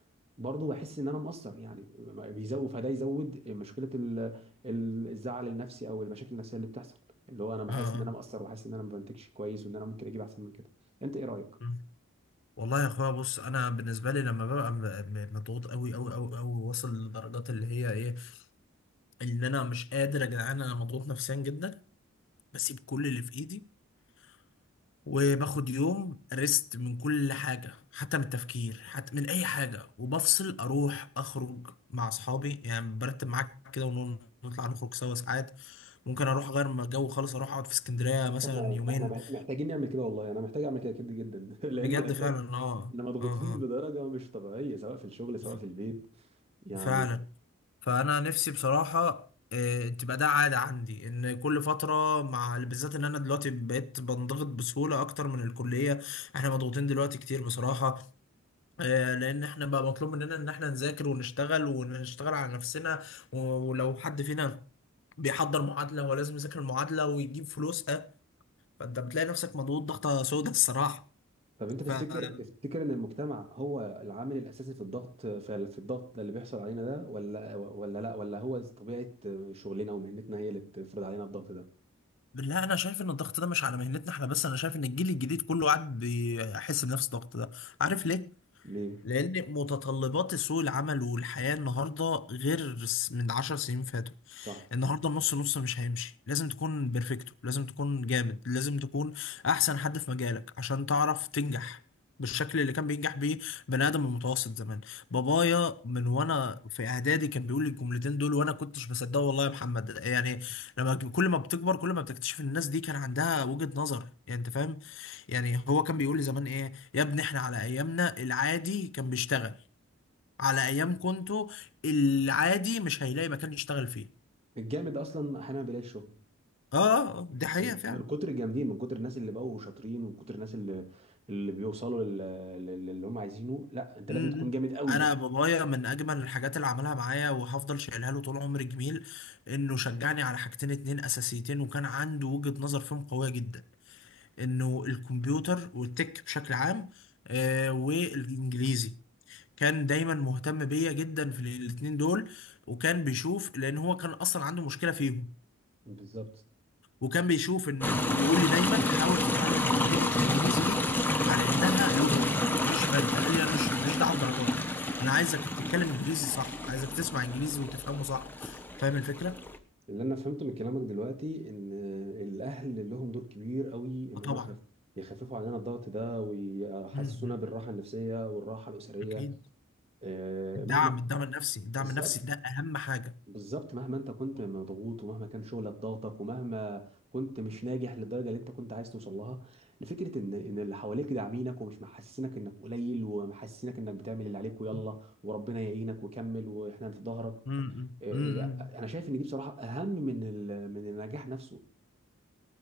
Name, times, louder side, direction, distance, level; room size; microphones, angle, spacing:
voice 1, 0.4-7.0 7.3-10.7 11.0-11.5 38.4-42.3 42.9-46.1 46.7-47.1 71.6-81.7 88.6-89.0 94.4-94.6 124.6-126.1 127.6-135.1 155.9-156.4 169.9-174.5 175.0-179.3 180.0-180.9 181.8-182.1 183.3-197.4 198.0-201.6, right 1 dB, 30° right, 1.7 m, -37 dB
voice 2, 7.7-8.1 11.6-11.8 12.6-18.4 19.2-21.8 22.5-23.6 25.1-39.1 41.7-42.9 43.2-43.6 46.8-47.2 47.8-49.2 49.5-58.1 58.8-64.6 65.2-68.1 68.8-71.0 71.9-72.2 82.3-88.3 89.0-101.8 102.2-119.6 120.4-124.1 126.7-128.0 134.1-134.5 134.9-143.6 143.9-146.9 147.3-148.9 149.3-155.3 157.0-160.8 161.3-162.4 162.6-169.4 174.2-174.5 176.9-177.3 179.2-179.3 180.6-183.1 194.7-194.8 197.5-198.7, left 5 dB, 60° left, 0.6 m, -31 dB
sound 1, 157.8-169.6, left 1 dB, 10° left, 1.0 m, -30 dB
18.5 x 13.5 x 3.3 m
head